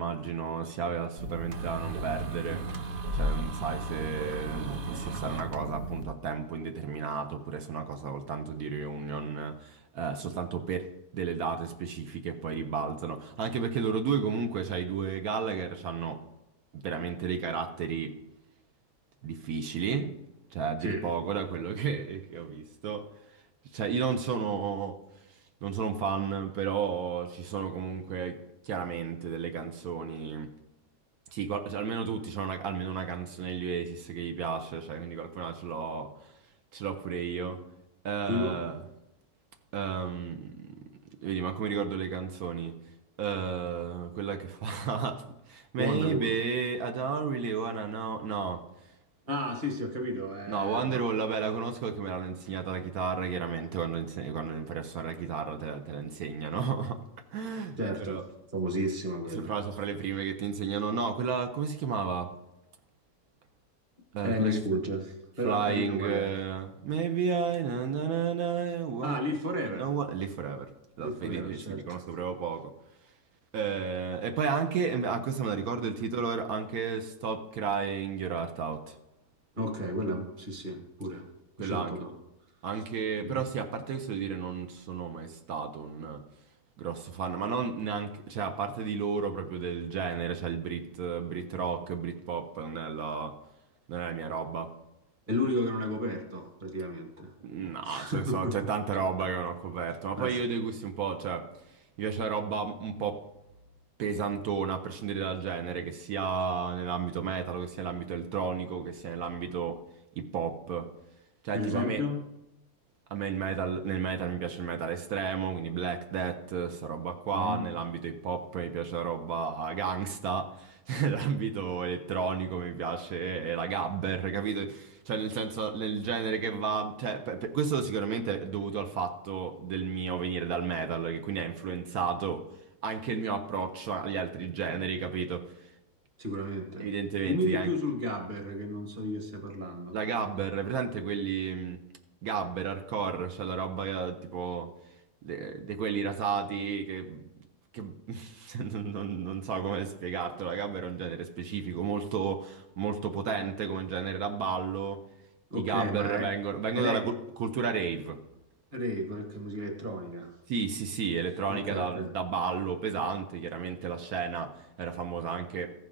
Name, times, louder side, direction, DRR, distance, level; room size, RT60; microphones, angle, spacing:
voice 1, 0.0-2.6 3.1-10.9 11.1-16.2 16.7-18.1 19.2-20.2 20.5-23.1 23.7-25.0 25.6-30.5 31.3-36.1 36.7-37.6 38.0-38.8 39.7-40.7 41.2-42.8 43.2-48.6 50.5-57.0 57.3-58.3 59.3-62.3 64.1-64.8 65.4-69.4 69.7-70.7 71.0-72.7 73.5-79.0 81.6-81.9 82.6-86.2 86.8-93.4 93.9-94.7 97.4-101.5 102.0-103.2 104.0-109.8 110.2-110.9 111.4-112.0 113.1-132.4 132.8-135.5 136.8-137.7 139.9-141.8 142.2-144.7 145.2-147.3 147.7-155.0 155.6-157.1 157.4-158.2 160.5-165.7, right 6 dB, 80° right, 6 dB, 1.2 m, -32 dB
sound 1, 1.2-6.0, right 2 dB, 60° right, 0.6 m, -34 dB
voice 2, 38.3-38.6 45.8-46.4 49.3-51.1 57.8-58.2 58.5-59.5 64.2-66.3 69.0-69.9 71.0-72.0 79.6-81.2 81.6-82.1 83.2-83.4 95.3-97.3 97.8-98.5 100.2-100.4 111.5-112.2 117.3-117.7 136.2-136.9 137.2-140.0 155.5-156.3 156.7-157.0 158.7-160.3 161.5-162.1, equal, 35° right, 4 dB, 1.3 m, -32 dB
14.5 x 5.6 x 3.7 m, 0.91 s
omnidirectional pair, 1.5 m